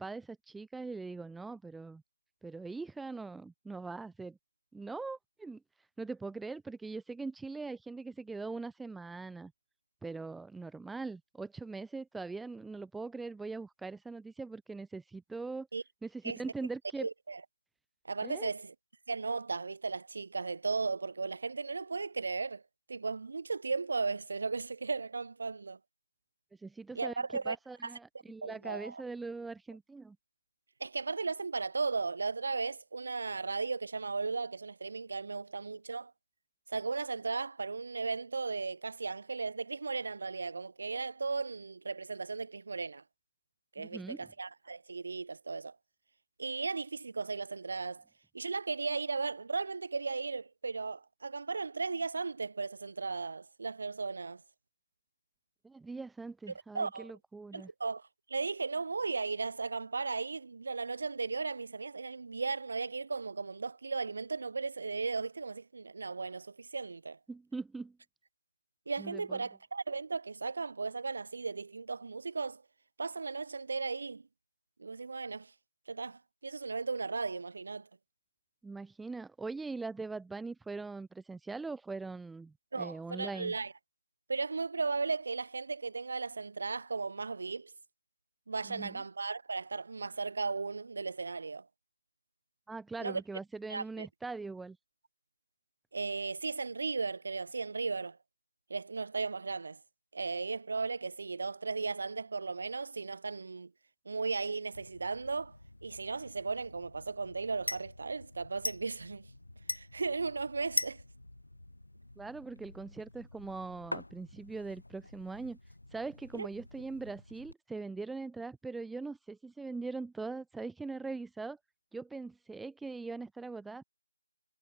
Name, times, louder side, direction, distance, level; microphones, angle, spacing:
voice 1, 0.0-2.0 2.4-4.4 4.7-5.6 6.0-9.5 10.0-15.7 16.0-17.1 18.2-18.5 26.6-30.2 43.8-44.3 55.6-57.7 67.3-68.0 69.0-69.4 78.6-83.5 88.6-89.0 92.7-94.8 112.2-115.6 115.9-121.6 121.9-123.8, right 3 dB, ahead, 2.3 m, -41 dB
voice 2, 17.0-17.4 18.1-18.7 19.1-22.6 22.9-25.8 26.9-27.6 27.8-27.9 28.4-29.0 30.8-36.1 36.7-43.0 43.7-45.8 46.4-48.0 48.3-54.4 56.7-57.1 57.5-67.2 68.9-72.6 73.0-74.3 74.8-75.5 75.9-77.9 82.7-83.7 84.3-87.7 88.5-91.7 93.0-93.2 93.7-94.1 95.9-98.2 98.7-99.8 100.1-103.7 104.0-105.6 105.8-109.3 109.7-111.0 116.3-116.5, right 4 dB, 40° right, 4.5 m, -36 dB
sound 1, 104.7-117.5, left 1 dB, 80° left, 2.6 m, -44 dB
figure-of-eight pair, 170°, 0 cm